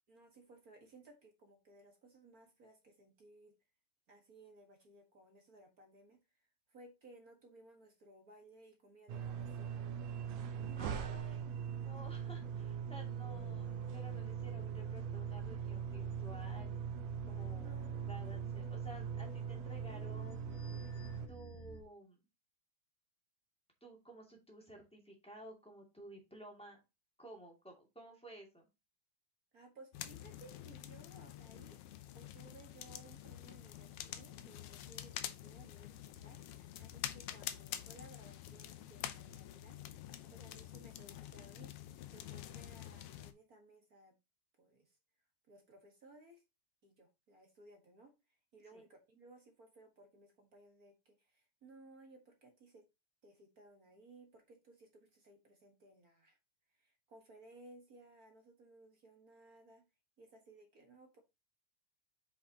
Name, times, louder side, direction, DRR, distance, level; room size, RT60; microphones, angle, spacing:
voice 1, 0.1-3.5 4.1-6.2 6.7-9.7 17.4-18.1 29.5-31.8 32.1-39.8 40.3-41.7 42.1-44.2 44.6-45.0 45.5-46.4 46.8-48.1 48.5-52.8 53.2-56.4 56.7-59.8 60.2-61.2, right 2 dB, 40° right, 3 dB, 1.3 m, -60 dB
sound 1, 9.1-21.3, right 7 dB, 85° right, 2.4 m, -41 dB
voice 2, 10.3-16.9 17.3-17.7 18.1-20.5 21.3-22.2 23.8-26.8 27.2-28.7 48.7-48.8, right 1 dB, ahead, 1 dB, 1.7 m, -54 dB
sound 2, 13.3-21.8, equal, 35° left, 1.5 m, -53 dB
sound 3, 29.9-43.3, left 11 dB, 85° left, 1.3 m, -47 dB
8.1 x 5.3 x 2.9 m, 0.25 s
omnidirectional pair, 3.6 m